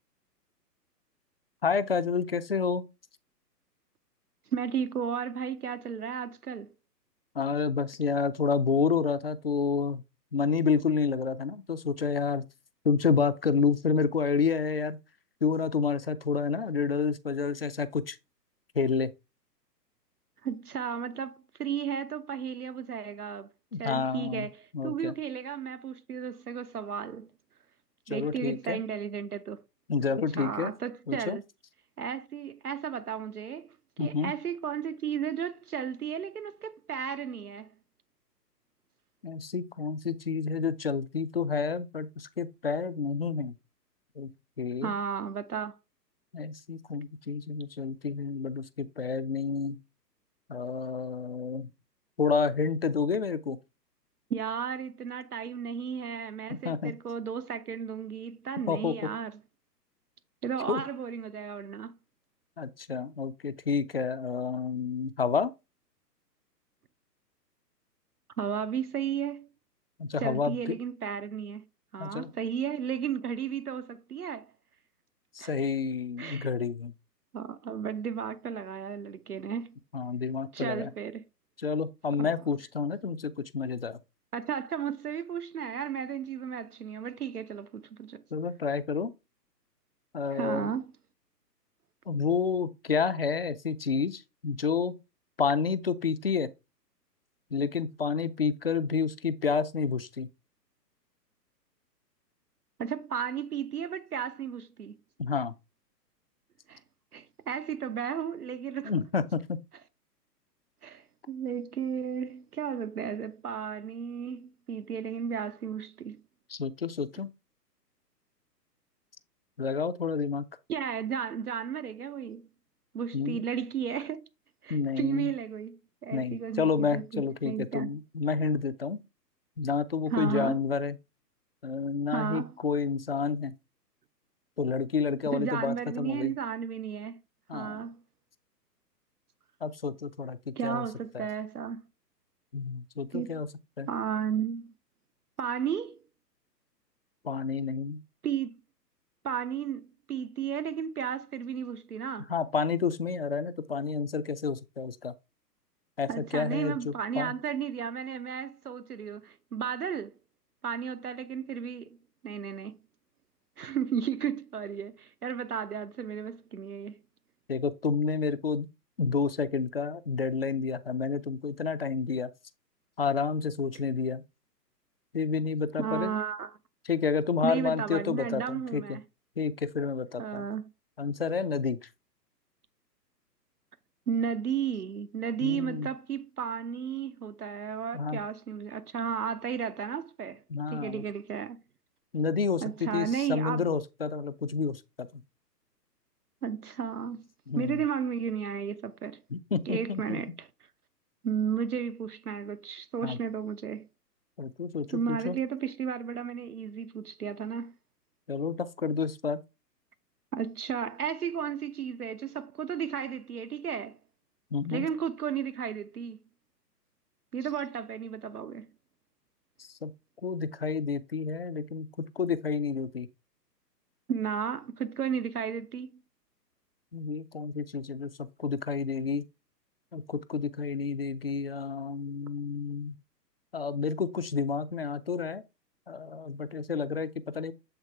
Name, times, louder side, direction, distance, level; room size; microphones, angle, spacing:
voice 1, 1.6-2.8 7.3-10.0 10.3-12.4 12.8-15.0 15.4-18.2 18.7-19.1 23.7-24.5 24.7-25.1 28.1-28.8 29.9-30.7 31.1-31.4 34.0-34.3 39.2-43.6 44.2-44.3 44.6-44.9 46.3-49.8 50.5-51.7 52.2-53.6 56.5-56.9 58.7-59.1 60.7-60.8 62.6-65.5 70.0-70.7 72.0-72.3 75.3-76.9 79.9-80.9 81.6-84.0 88.3-89.1 90.1-90.7 92.1-94.9 95.4-96.5 97.5-100.3 105.2-105.5 108.8-109.6 116.5-117.3 119.6-120.4 123.1-123.4 124.7-125.3 126.1-129.0 129.6-131.0 131.6-133.6 134.6-136.3 137.5-137.8 139.6-140.9 141.1-141.2 142.5-143.5 143.8-143.9 147.2-148.0 152.3-155.1 156.0-157.3 167.5-168.7 169.0-172.3 173.0-174.2 175.1-176.1 176.9-178.8 179.4-180.5 181.0-181.8 185.4-185.9 187.9-188.2 190.5-191.0 192.1-195.2 197.5-197.8 199.3-200.2 203.0-203.2 204.4-205.4 208.3-209.4 214.5-214.9 219.6-219.9 220.2-221.9 222.2-223.1 226.9-229.2 229.9-233.0 233.5-235.4 235.9-237.5, left 5 dB, 40° left, 0.4 m, -30 dB
voice 2, 4.5-6.7 20.4-23.5 23.8-27.3 28.1-29.6 30.4-31.4 32.0-37.7 44.8-45.8 54.3-59.3 60.4-62.0 68.4-69.5 70.2-71.6 71.9-74.5 75.4-75.5 76.2-76.5 77.3-79.8 80.5-81.2 82.2-82.3 84.3-88.2 90.3-90.9 102.8-105.0 106.7-106.8 107.1-108.9 110.8-116.2 120.7-122.5 122.9-124.2 124.6-127.9 130.1-130.6 132.1-132.5 135.3-137.2 137.5-138.0 140.6-141.8 143.1-143.4 143.9-144.7 145.4-146.0 148.2-148.6 149.2-152.3 156.1-160.1 160.6-161.9 162.2-162.8 163.6-167.0 175.8-176.6 177.4-179.0 180.2-180.7 184.1-190.4 190.7-191.6 192.6-193.7 196.4-197.3 197.6-199.2 199.7-200.5 201.2-203.9 204.9-207.7 210.3-214.0 214.7-216.2 217.3-218.7 224.1-226.0, right 8 dB, 65° right, 0.7 m, -34 dB
7.9 x 4.0 x 3.4 m
figure-of-eight pair, 125°, 50 cm